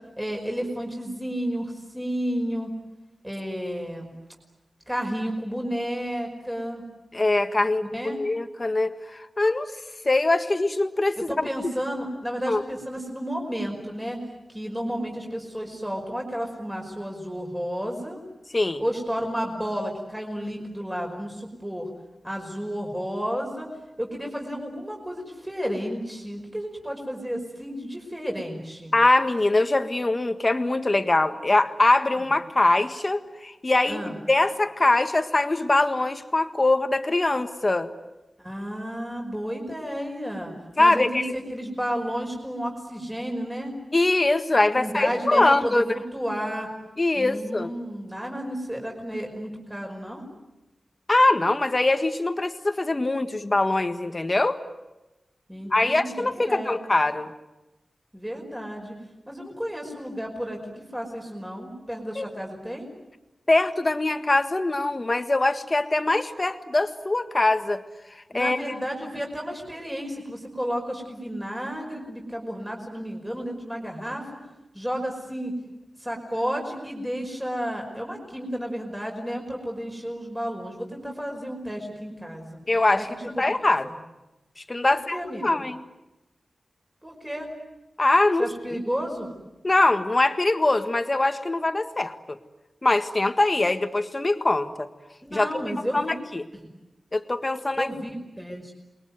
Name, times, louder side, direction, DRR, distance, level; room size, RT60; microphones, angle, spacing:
voice 1, 0.2-2.7 3.2-4.1 4.9-6.8 7.9-8.2 11.2-14.2 14.5-18.2 18.8-21.9 22.2-23.7 24.0-28.9 33.9-34.2 38.4-43.8 44.8-46.7 47.2-50.3 55.5-56.7 58.1-59.0 59.3-62.9 68.3-74.3 74.7-75.5 76.0-82.6 82.9-83.1 83.4-83.9 84.9-85.6 87.0-87.5 88.4-89.3 95.3-96.2 97.8-98.7, equal, 10° right, 1 dB, 5.3 m, -32 dB
voice 2, 7.1-9.7 10.0-11.5 12.5-12.6 18.5-18.8 28.9-37.9 40.8-41.4 43.9-45.8 47.0-47.7 51.1-54.6 55.7-57.3 62.2-62.3 63.5-67.8 68.2-68.8 82.7-83.1 83.4-83.9 84.6-85.8 88.0-88.8 89.6-92.4 92.8-94.9 95.3-95.6 95.9-96.5 97.1-97.9, left 2 dB, 30° left, 8 dB, 1.7 m, -23 dB
28.0 x 22.0 x 9.5 m, 1.0 s
wide cardioid pair, 110°, 0 cm